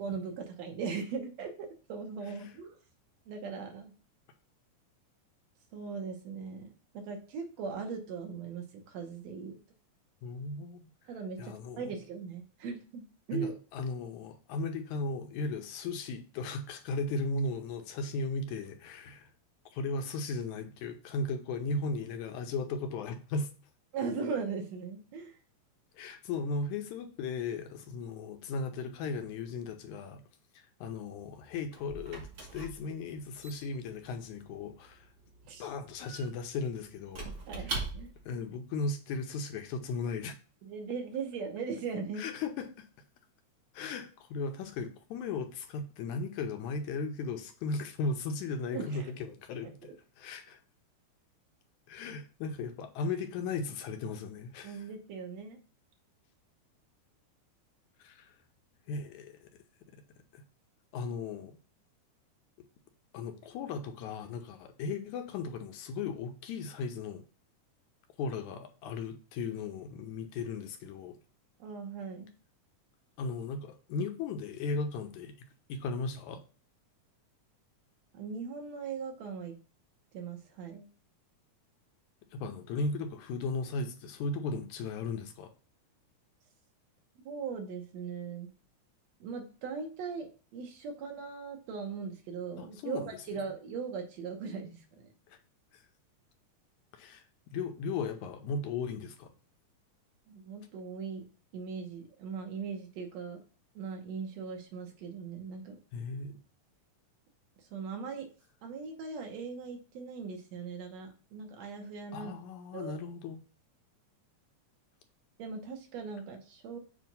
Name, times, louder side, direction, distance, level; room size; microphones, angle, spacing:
voice 1, 0.0-2.8 3.3-3.9 5.7-9.6 11.1-13.0 13.3-13.5 23.9-25.3 35.5-35.7 37.5-38.1 40.6-42.3 48.7-49.1 54.6-55.6 71.6-72.3 78.1-79.6 80.1-80.9 87.2-88.5 89.2-95.1 100.3-101.2 101.5-103.4 103.8-105.8 107.7-108.3 108.6-112.3 112.7-113.0 115.4-116.8, right 5 dB, 65° right, 2.0 m, -39 dB
voice 2, 10.2-10.9 11.4-11.9 13.3-19.3 19.7-23.5 25.9-30.2 30.5-35.1 35.6-37.3 37.6-37.8 38.3-40.3 42.2-42.9 43.7-49.9 50.2-50.6 51.9-54.9 58.0-58.3 58.9-59.5 60.3-60.4 60.9-61.6 63.1-67.2 68.2-71.2 73.2-75.4 75.7-76.4 82.3-85.5 92.6-93.4 95.3-95.4 96.9-97.2 97.5-99.3 105.9-106.4 112.1-113.4, left 3 dB, 80° left, 2.0 m, -36 dB
Squeak / Wood, 31.2-38.4, right 3 dB, 50° right, 1.8 m, -43 dB
7.4 x 2.5 x 5.3 m
omnidirectional pair, 3.7 m